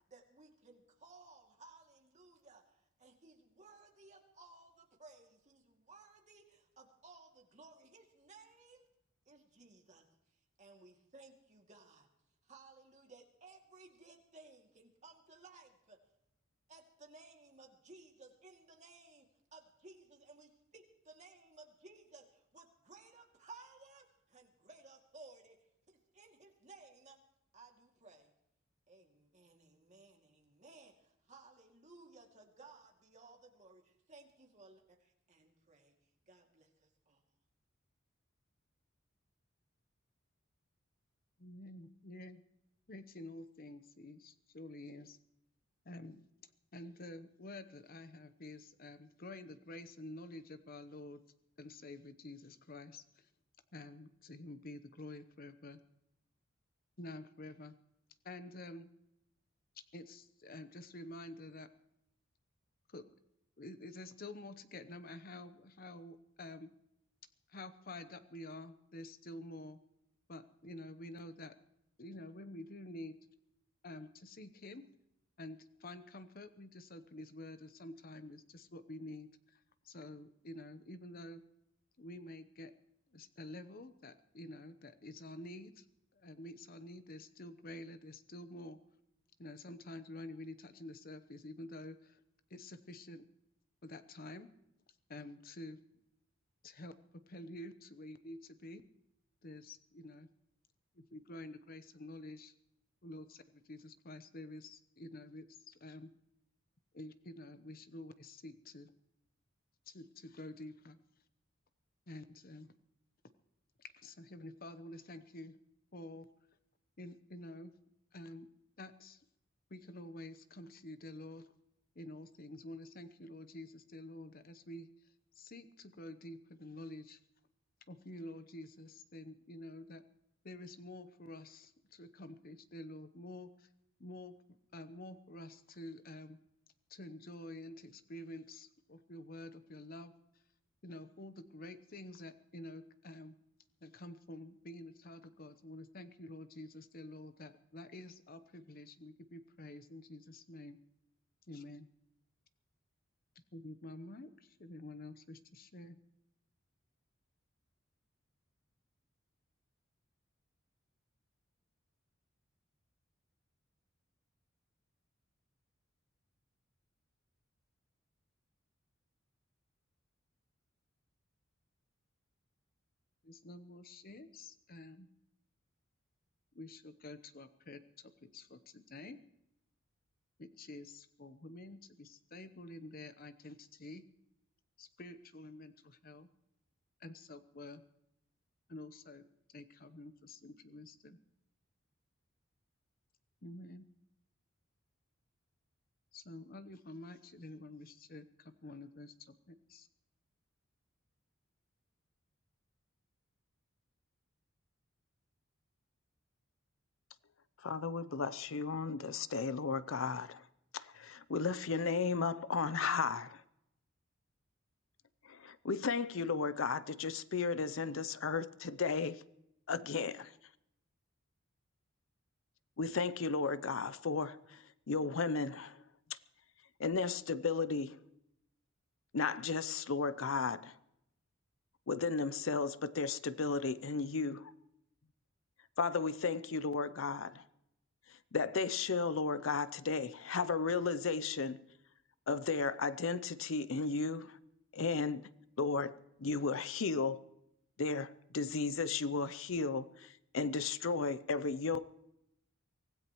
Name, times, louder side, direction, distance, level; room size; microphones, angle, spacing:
voice 1, 0.1-2.6 3.0-8.8 9.3-10.0 10.6-12.1 12.5-16.0 16.7-19.2 19.5-22.2 22.5-24.0 24.3-25.6 26.1-27.2 27.5-28.3 28.9-30.9 31.3-33.8 34.1-34.8 35.3-35.9 36.3-36.7 37.1-37.2, right 3 dB, 35° right, 2.5 m, -58 dB
voice 2, 41.4-42.4 42.9-45.2 45.8-46.3 46.7-51.2 51.6-53.3 53.7-55.8 57.0-57.8 58.2-58.9 59.7-61.7 62.9-63.1 63.6-66.7 67.5-69.8 70.3-71.6 72.0-73.2 73.8-74.9 75.4-81.4 82.0-82.7 83.1-85.9 86.1-88.8 89.4-92.2 92.5-93.3 93.8-94.5 95.1-95.8 96.6-98.8 99.4-100.3 100.9-102.5 103.0-106.1 106.9-108.9 109.9-111.0 112.1-112.8 113.8-115.6 115.9-116.3 117.0-117.8 118.1-118.5 118.8-119.3 119.7-121.5 121.9-127.2 127.9-130.0 130.4-133.7 134.0-134.4 134.7-136.4 136.9-140.1 140.8-143.4 143.8-150.8 151.5-151.9 153.5-156.0 173.2-175.1 176.5-179.2 180.4-184.1 184.8-186.3 187.0-187.8 188.7-191.2 193.4-193.9 196.1-199.9, left 1 dB, 50° left, 0.9 m, -49 dB
voice 3, 207.6-210.4 210.7-213.4 215.2-219.2 219.7-220.3 222.8-224.6 224.9-225.8 226.8-228.0 229.1-230.7 231.9-234.5 235.8-237.4 238.3-241.6 242.3-244.4 244.7-245.3 245.6-247.2 247.8-250.1 250.3-251.8, left 4 dB, 90° left, 0.6 m, -34 dB
24.0 x 16.5 x 3.1 m
head